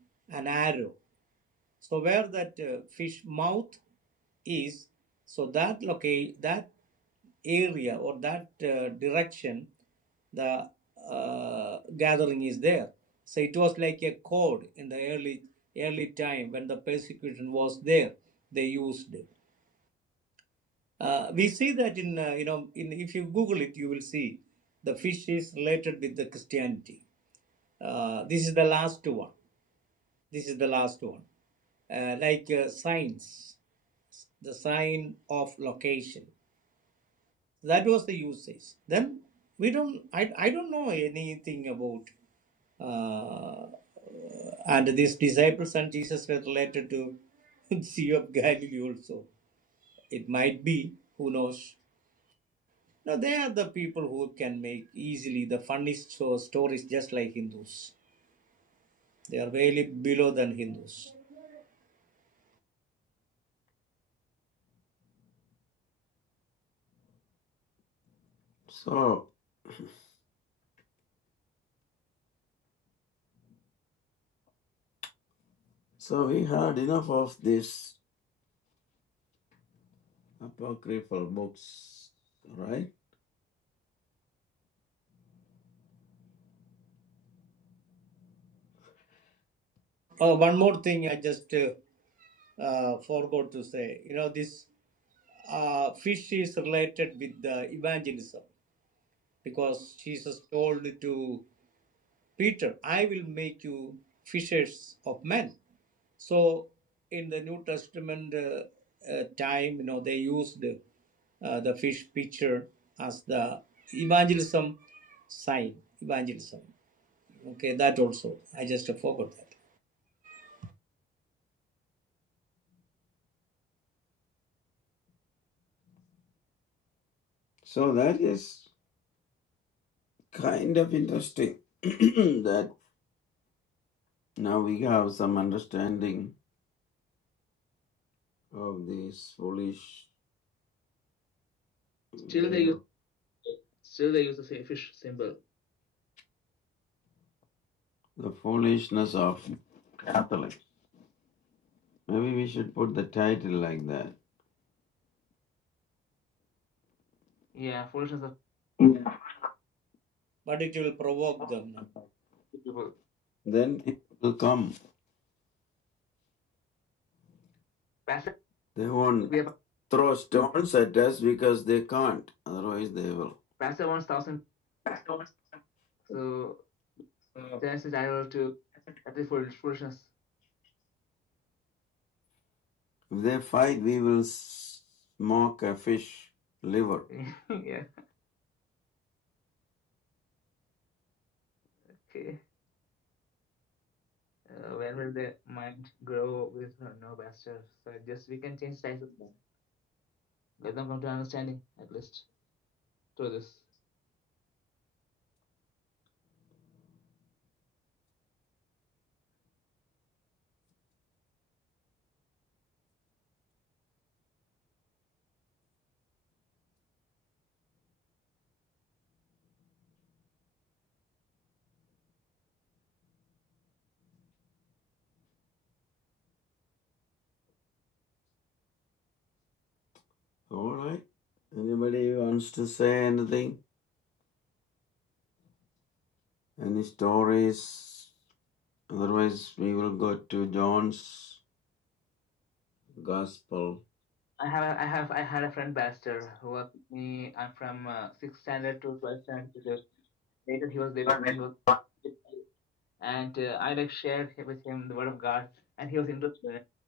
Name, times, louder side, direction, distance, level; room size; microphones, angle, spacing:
voice 1, 0.3-0.9 1.9-3.6 4.5-4.8 5.3-6.6 7.4-9.7 10.3-10.7 11.0-12.9 13.3-15.4 15.8-18.1 18.5-19.2 21.0-24.4 24.8-27.0 27.8-29.3 30.3-31.2 31.9-33.5 34.1-36.2 37.6-39.2 39.6-42.0 42.8-43.8 44.1-47.2 47.7-49.2 50.1-51.7 53.1-57.9 59.3-61.6 90.2-91.7 92.6-94.6 95.4-98.3 99.5-101.4 102.4-104.0 104.3-105.5 106.2-106.7 107.1-108.7 109.0-110.8 111.4-112.7 113.0-113.6 113.9-114.7 115.3-115.7 116.0-116.6 117.4-119.3 120.3-120.6 160.5-161.8, right 4 dB, 45° right, 0.9 m, -30 dB
voice 2, 68.7-69.2 69.6-70.0 76.0-77.9 80.4-82.1 82.5-82.9 127.7-128.7 130.3-131.6 131.8-132.7 134.4-136.3 138.5-140.0 142.1-142.8 148.2-149.6 150.0-150.6 152.1-154.1 158.8-159.5 161.4-161.5 163.5-163.9 164.2-164.8 168.8-169.3 169.9-173.3 174.9-175.2 176.1-176.2 177.4-177.6 183.1-184.8 185.2-186.3 186.6-187.1 230.5-231.0 231.5-233.6 236.6-238.1 238.9-241.4 243.0-243.8 251.1-251.4 251.7-251.8, left 8 dB, 40° left, 0.5 m, -28 dB
voice 3, 142.3-142.7 143.4-143.6 143.8-145.3 157.5-158.3 162.6-162.9 168.1-168.3 169.3-169.5 173.6-174.4 174.9-175.0 176.1-176.5 177.6-178.5 179.1-179.9 187.1-187.9 192.1-192.4 194.5-195.8 196.0-199.3 200.6-202.2 203.2-203.5 244.4-246.6 246.9-249.8 250.5-251.5 252.2-252.4 253.0-255.5 255.8-256.6, left 7 dB, 60° left, 0.9 m, -33 dB
3.8 x 3.5 x 3.0 m
cardioid pair, 140°, 19 cm